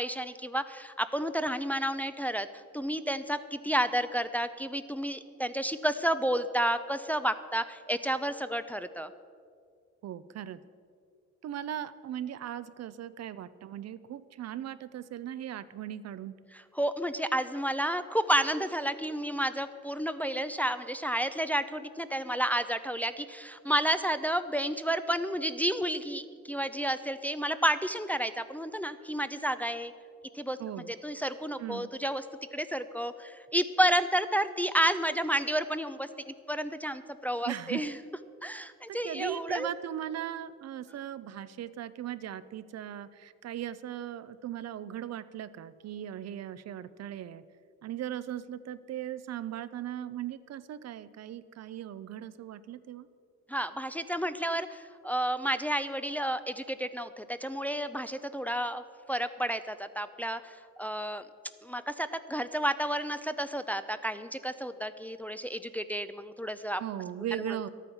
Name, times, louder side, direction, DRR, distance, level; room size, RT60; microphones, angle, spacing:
voice 1, 0.0-9.1 16.8-29.9 30.3-30.6 31.0-32.2 32.5-38.0 38.4-39.7 53.5-58.8 59.1-61.3 61.6-66.8 67.3-67.7, right 1 dB, 5° left, 10 dB, 0.5 m, -31 dB
voice 2, 10.0-10.6 11.4-16.3 30.6-30.9 31.6-31.9 37.4-37.8 38.9-47.4 47.8-53.1 66.8-67.7, right 11 dB, 60° right, 15 dB, 0.6 m, -38 dB
12.0 x 9.1 x 7.0 m, 2.2 s
cardioid pair, 90°, 30 cm